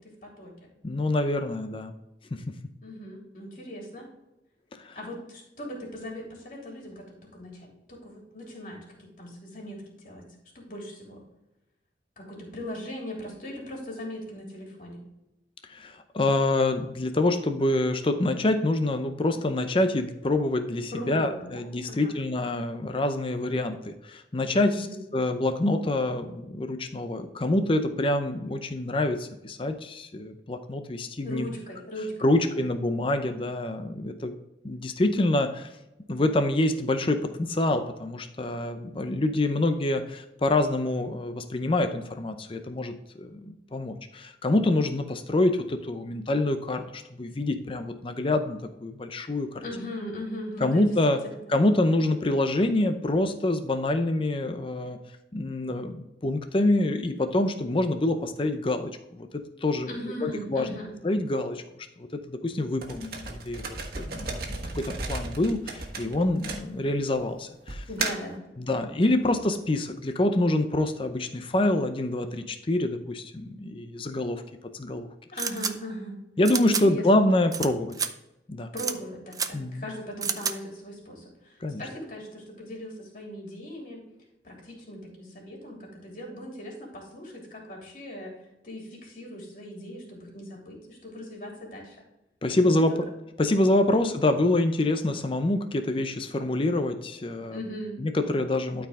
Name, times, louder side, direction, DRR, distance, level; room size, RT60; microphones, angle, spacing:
voice 1, 0.0-0.7 2.8-4.1 4.9-10.2 10.5-11.2 12.2-15.0 19.2-19.4 20.9-22.2 24.6-25.0 31.2-32.1 32.4-32.7 49.6-51.5 59.9-60.9 67.9-68.4 75.3-76.2 76.7-77.2 78.7-84.0 84.4-88.3 88.6-92.0 92.6-93.0 97.5-98.0, left 1 dB, 50° left, -2 dB, 3.1 m, -39 dB
voice 2, 0.8-1.9 4.7-5.0 15.7-24.9 25.1-31.5 32.2-34.3 34.6-35.7 36.1-49.6 50.6-51.2 51.5-55.0 55.3-59.3 59.6-59.9 60.2-60.7 61.0-61.6 62.0-63.6 63.9-67.8 68.6-74.4 74.7-75.1 76.4-77.9 78.5-78.7 79.5-79.8 81.6-81.8 92.4-92.9 93.4-97.6 98.0-98.9, left 2 dB, 30° left, 7 dB, 0.6 m, -26 dB
sound 1, 62.8-67.1 67.7-68.3, right 3 dB, 60° right, 1.5 m, -34 dB
sound 2, 75.4-75.7 76.4-76.8 77.5-77.7 77.9-78.1 78.8-78.9 79.3-79.5 80.2-80.5, right 6 dB, 20° right, 0.5 m, -29 dB
12.5 x 4.8 x 3.6 m, 0.92 s
head